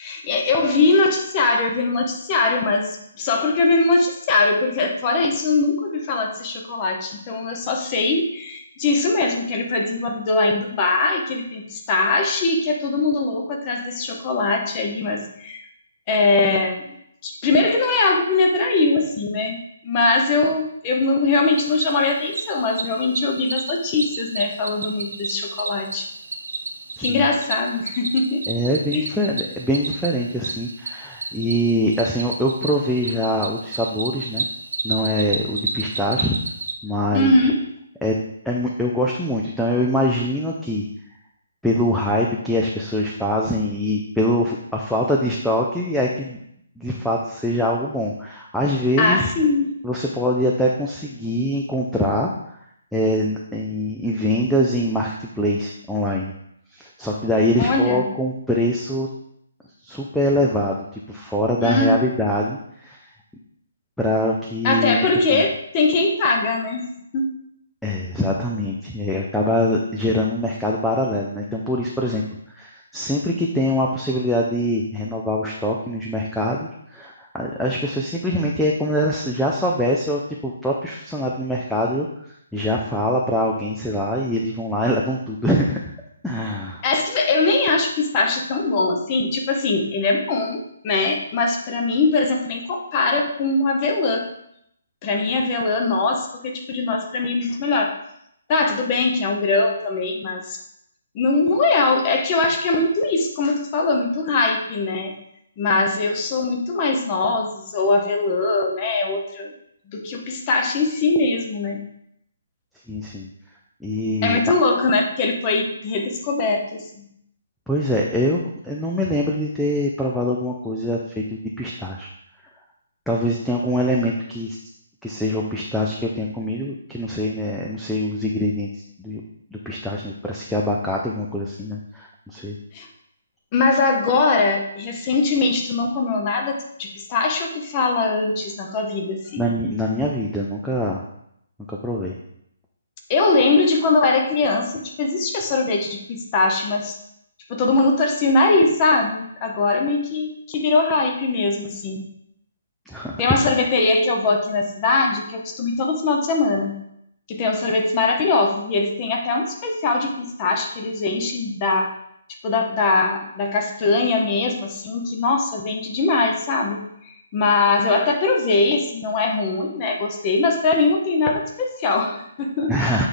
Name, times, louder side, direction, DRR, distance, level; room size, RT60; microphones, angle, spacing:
voice 1, 0.0-15.6 16.1-16.8 17.2-19.6 19.8-26.1 27.0-28.5 28.9-29.1 37.1-37.6 49.0-49.7 57.6-58.0 61.6-62.0 64.6-67.3 86.8-94.3 95.0-98.0 98.5-100.6 101.1-105.1 105.6-109.5 109.9-111.8 114.2-117.1 132.7-132.9 133.5-139.5 143.1-147.0 147.5-152.0 153.2-156.7 157.3-161.9 162.4-172.9, left 3 dB, 20° left, 2 dB, 0.8 m, -21 dB
Cricket, 21.5-36.7, right 3 dB, 90° right, 0.7 m, -31 dB
voice 2, 27.0-27.3 28.5-34.5 34.8-36.4 36.8-37.5 38.0-38.2 38.5-40.8 41.6-46.4 46.8-49.3 49.8-52.3 52.9-56.3 56.7-59.1 59.8-63.0 64.0-65.4 67.8-72.2 72.5-82.1 82.5-85.8 86.2-86.8 112.9-113.3 113.8-114.4 117.7-122.1 123.1-124.6 125.0-129.2 129.5-132.6 139.4-141.0 141.7-142.2 152.9-153.2 172.7-173.1, left 1 dB, ahead, -3 dB, 0.4 m, -23 dB
8.1 x 3.4 x 3.8 m, 0.74 s
hypercardioid pair, 170°, 0 cm